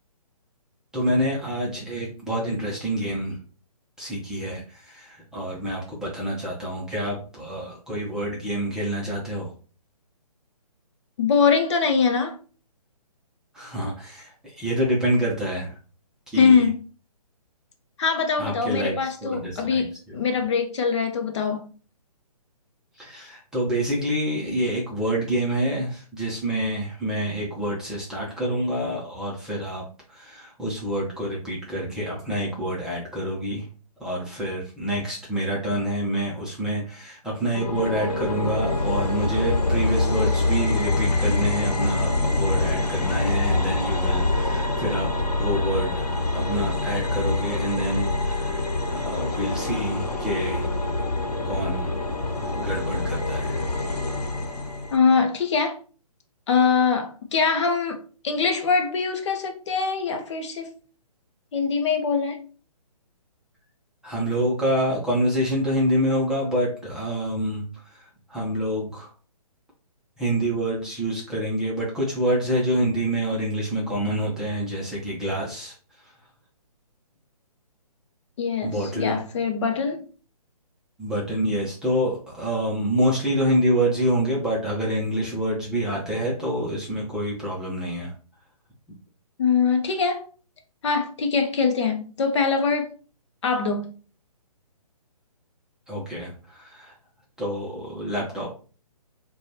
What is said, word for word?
तो मैंने आज एक बहुत इंटरेस्टिंग गेम सीखी है और मैं आपको बताना चाहता हूँ कि आप अ, कोई वर्ड गेम खेलना चाहते हो। बोरिंग तो नहीं है ना? हाँ, ये तो डिपेंड करता है कि हम्म। हाँ, बताओ बताओ, आपके मेरे लाइक्स पास तो और अभी डिसलाइक्स के मेरा ऊपर। ब्रेक चल रहा है तो बताओ। तो बेसिकली ये एक वर्ड गेम है जिसमें मैं एक वर्ड से स्टार्ट करूँगा और फिर आप उस वर्ड को रिपीट करके अपना एक वर्ड ऐड करोगी। और फिर नेक्स्ट मेरा टर्न है, मैं उसमें अपना एक वर्ड ऐड करूँगा और मुझे प्रीवियस वर्ड्स भी रिपीट करने हैं, अपना वर्ड ऐड करना है एंड देन यू विल, फिर आप वो वर्ड अपना ऐड करोगे एंड देन विल सी कि कौन गड़बड़ करता है। आ, ठीक है। आ, क्या हम इंग्लिश वर्ड भी यूज कर सकते हैं या फिर सिर्फ हिंदी में ही बोलना है? हम लोगों का कॉन्वर्सेशन तो हिंदी में होगा बट हम लोग हिंदी वर्ड्स यूज़ करेंगे, बट कुछ वर्ड्स है जो हिंदी में और इंग्लिश में कॉमन होते हैं, जैसे कि ग्लास, यस, बॉटल, या फिर बटन। बटन। यस, तो मोस्टली तो हिंदी वर्ड्स ही होंगे बट अगर इंग्लिश वर्ड्स भी आते हैं तो इसमें कोई प्रॉब्लम नहीं है। ठीक है। हाँ ठीक है, खेलते हैं। तो पहला वर्ड आप दो। ओके, तो लैपटॉप।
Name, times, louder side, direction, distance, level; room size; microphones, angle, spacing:
voice 1, 0.9-3.4 4.0-9.5 13.5-15.8 16.3-16.7 18.4-19.0 19.2-20.2 23.0-33.6 34.0-50.7 51.4-51.9 52.5-53.6 64.0-67.6 67.9-69.1 70.2-75.7 78.6-79.2 81.0-88.1 95.9-96.9 97.4-98.5, right 1 dB, 5° right, 0.6 m, -27 dB
voice 2, 11.2-12.3 16.3-16.8 18.0-21.7 54.9-55.8 56.5-58.0 58.2-60.7 61.5-62.4 78.4-80.0 89.4-90.3 90.8-92.9 93.4-93.9, left 5 dB, 45° left, 0.7 m, -23 dB
sound 1, 37.5-55.0, left 2 dB, 80° left, 1.0 m, -25 dB
4.5 x 2.3 x 2.8 m
figure-of-eight pair, 145°, 20 cm